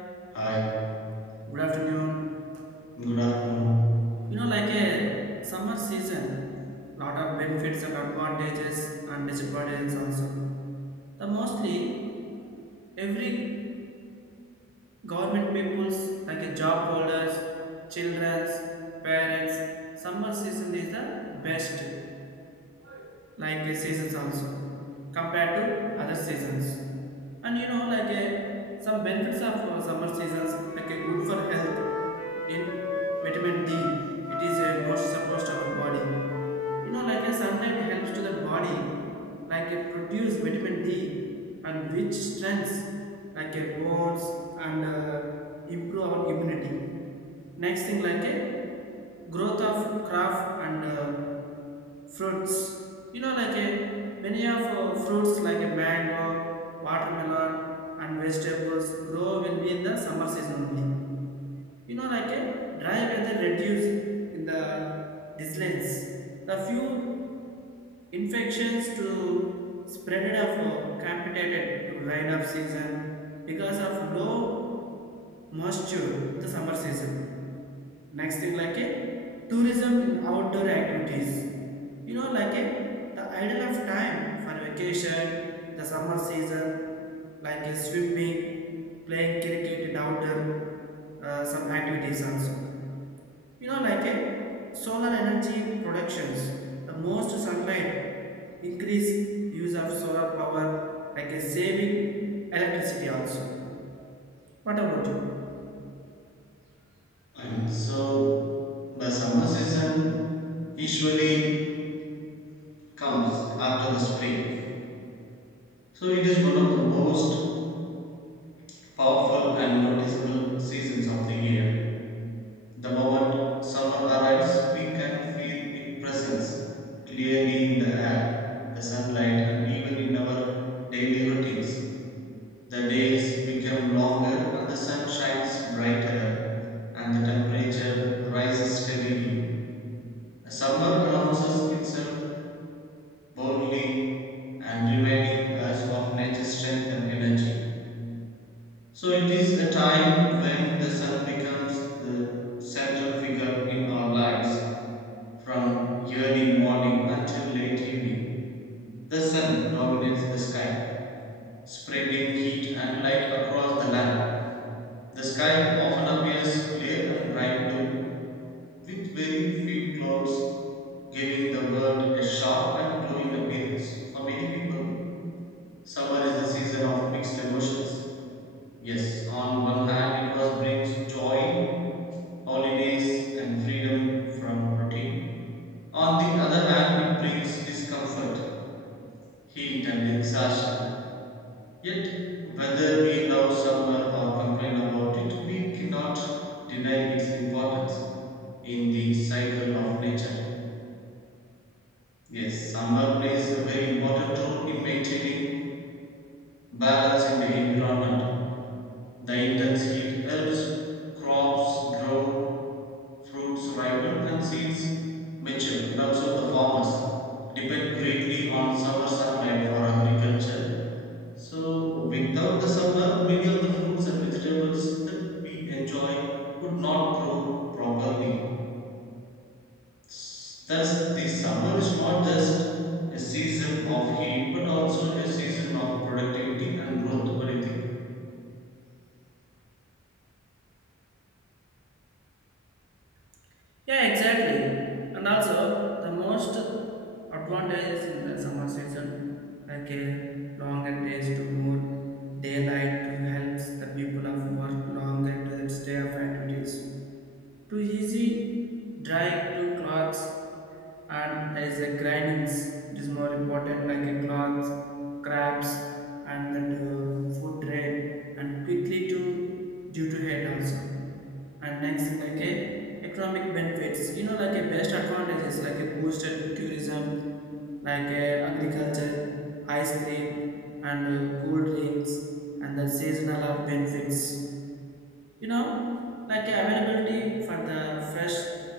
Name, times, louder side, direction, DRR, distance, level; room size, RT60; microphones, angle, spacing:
voice 1, 0.3-0.8 3.0-4.0 107.3-108.3 108.9-110.3 110.8-111.8 113.0-114.6 115.9-117.6 119.0-121.8 122.8-126.5 127.1-128.3 128.7-130.5 130.9-131.8 132.7-136.5 136.9-139.4 140.4-142.3 143.3-144.1 144.6-147.6 148.9-154.6 155.4-158.3 159.1-160.8 161.7-164.3 165.1-168.0 168.8-170.4 171.1-174.9 175.9-178.0 178.8-181.8 182.5-185.2 185.9-188.5 189.5-190.9 191.8-196.3 196.7-198.0 198.6-200.4 202.3-205.6 206.7-208.3 209.2-210.7 211.2-212.5 213.3-214.9 215.4-217.1 217.5-220.8 221.4-226.3 226.6-228.4 230.1-232.7 233.1-237.8, equal, 85° left, -4 dB, 0.8 m, -26 dB
voice 2, 1.5-2.3 4.3-5.2 5.4-6.5 7.0-10.4 11.2-12.0 13.0-13.5 15.0-17.4 17.9-18.6 19.0-19.6 20.0-22.0 22.8-23.1 23.4-24.6 25.1-26.8 27.4-28.5 28.8-31.9 32.5-32.8 33.2-34.0 34.3-36.3 36.8-39.0 39.5-41.2 41.6-42.8 43.3-44.3 44.6-45.3 45.7-46.8 47.6-48.5 49.2-51.2 52.1-52.7 53.1-53.9 54.2-56.5 56.8-57.7 58.0-60.9 61.9-64.0 64.3-64.9 65.3-66.0 66.5-67.1 68.1-69.6 70.1-73.1 73.5-74.6 75.5-77.2 78.1-79.0 79.5-81.4 82.1-82.8 83.2-85.4 85.7-86.8 87.4-88.6 89.1-90.5 91.2-92.6 93.6-94.3 94.8-96.5 96.9-98.0 98.6-99.2 99.5-100.9 101.1-102.1 102.5-103.5 104.6-105.3 243.9-244.9 245.1-246.8 247.3-249.2 249.7-250.3 250.6-252.0 252.4-256.8 257.7-258.4 259.0-260.3 261.1-264.7 265.2-265.8 266.2-268.0 268.4-269.5 269.9-270.9 271.6-272.7 273.0-277.3 277.8-279.3 279.6-280.4 280.8-282.2 282.6-284.4 285.4-285.8 286.3-288.5, right 1 dB, 65° right, 1 dB, 0.5 m, -28 dB
Wind instrument woodwind instrument, 30.1-38.5, left 2 dB, 20° left, 0.5 m, -33 dB
5.2 x 2.7 x 3.2 m, 2.6 s
head